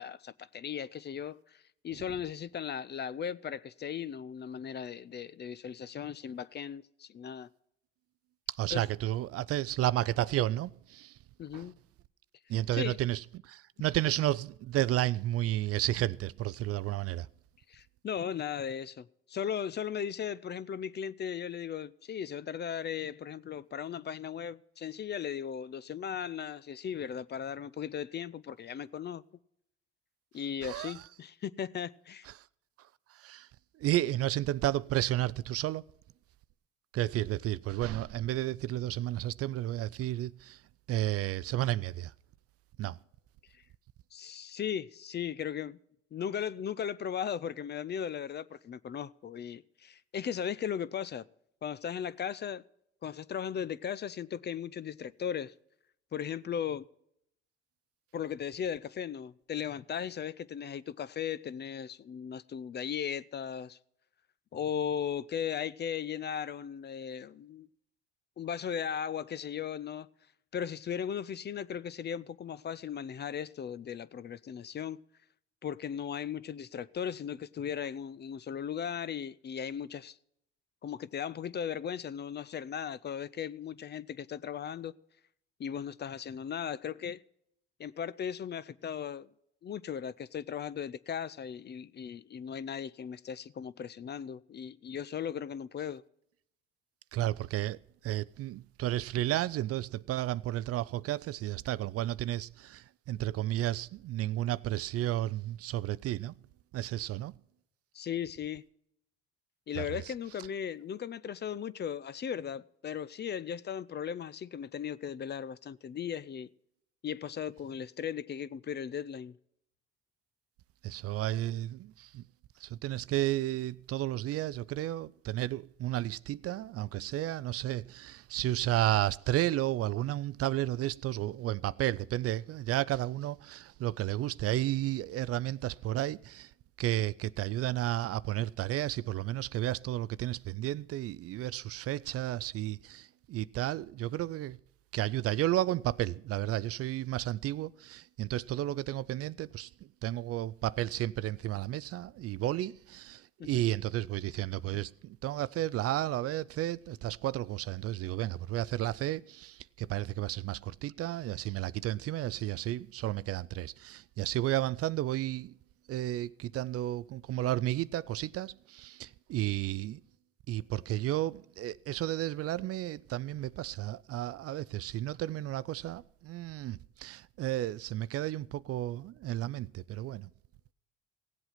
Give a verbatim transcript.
la zapatería, qué sé yo, y solo necesitan la, la web para que esté ahí, no una manera de, de, de visualización sin backend, sin nada. O entonces, sea que tú haces la maquetación, ¿no? Uh-huh. Y entonces sí. no tienes no tienes unos deadlines muy exigentes, por decirlo de alguna manera. No, nada de eso. Solo, solo me dice, por ejemplo, mi cliente, yo le digo, sí, se va a tardar, eh, por ejemplo, para una página web sencilla, le digo dos semanas y así, ¿verdad? Para darme un poquito de tiempo porque ya me conozco. Y así. ¿Y, ¿Y no has intentado presionarte tú solo? ¿Qué decir? Decir, pues bueno, en vez de decirle dos semanas a este hombre, le voy a decir eh, semana y media. No. Sí, sí, creo que nunca lo, nunca lo he probado porque me da miedo, la verdad, porque me conozco. Y es que, ¿sabes qué es lo que pasa? Cuando estás en la casa, cuando estás trabajando desde casa, siento que hay muchos distractores. Por ejemplo, por lo que te decía del café, ¿no? Te levantás y sabes que tenés ahí tu café, tenés unas tus galletas, o que hay que llenar un, eh, un vaso de agua, qué sé yo, ¿no? Pero si estuviera en una oficina, creo que sería un poco más fácil manejar esto de la procrastinación, porque no hay muchos distractores, sino que estuviera en un, en un solo lugar y, y hay muchas, como que te da un poquito de vergüenza no, no hacer nada. Cuando ves que hay mucha gente que está trabajando y vos no estás haciendo nada, creo que en parte eso me ha afectado mucho, ¿verdad? Que estoy trabajando desde casa y, y, y no hay nadie que me esté así como presionando. Y, y yo solo creo que no puedo. Claro, porque eh, tú eres freelance y entonces te pagan por el trabajo que haces y ya está. Con lo cual no tienes, entre comillas, ninguna presión sobre ti, ¿no? Es eso, ¿no? Sí, sí. Y la verdad es que nunca me, nunca me he atrasado mucho así, ¿verdad? Pero sí, ya he estado en problemas así que me he tenido que desvelar bastantes días y... Y he pasado con el estrés de que hay que cumplir el deadline. Eso hay... Eso tienes que todos los días, yo creo, tener una listita, aunque sea, no sé, si usas Trello o alguna, un tablero de estos, o, o en papel, depende, ya a cada uno lo que le guste. Hay herramientas por ahí que, que te ayudan a, a poner tareas y por lo menos que veas todo lo que tienes pendiente y, y ver sus fechas y, y tal. Yo creo que que ayuda. Yo lo hago en papel, la verdad. Yo soy más antiguo y entonces todo lo que tengo pendiente, pues tengo papel siempre encima de la mesa y boli y entonces voy diciendo, pues tengo que hacer la A, la B, C, estas cuatro cosas. Entonces digo, venga, pues voy a hacer la C, que parece que va a ser más cortita y así me la quito de encima y así y así solo me quedan tres. Y así voy avanzando, voy eh, quitando como la hormiguita, cositas y... Y porque yo, eso de desvelarme también me pasa a, a veces. Si no termino una cosa, mmm, eh, se me queda ahí un poco en la mente, pero bueno.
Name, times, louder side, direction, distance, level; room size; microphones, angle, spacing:
voice 1, 0.0-7.5 8.7-8.8 11.4-11.7 12.7-13.0 17.7-29.2 30.3-32.3 44.1-45.8 46.1-51.2 51.6-52.6 53.0-55.5 56.1-56.9 58.1-63.8 64.5-67.7 68.4-70.1 70.5-75.0 75.6-80.2 80.8-84.9 85.6-87.2 87.8-89.3 89.6-96.0 107.9-108.6 109.7-116.5 117.0-119.4 153.4-153.6, left 8 dB, 30° left, 0.5 m, -37 dB
voice 2, 8.6-11.1 11.5-11.6 12.5-13.2 13.5-17.3 30.6-30.9 33.2-33.5 33.8-35.8 36.9-40.6 40.9-42.1 42.8-43.0 97.1-97.8 98.0-106.3 106.7-107.3 109.8-109.9 120.8-122.2 122.6-136.5 136.8-144.6 144.9-149.7 150.0-165.5 165.9-170.0 170.5-180.3, right 14 dB, 45° right, 0.4 m, -32 dB
16.5 x 7.9 x 5.7 m
hypercardioid pair, 60°, 33 cm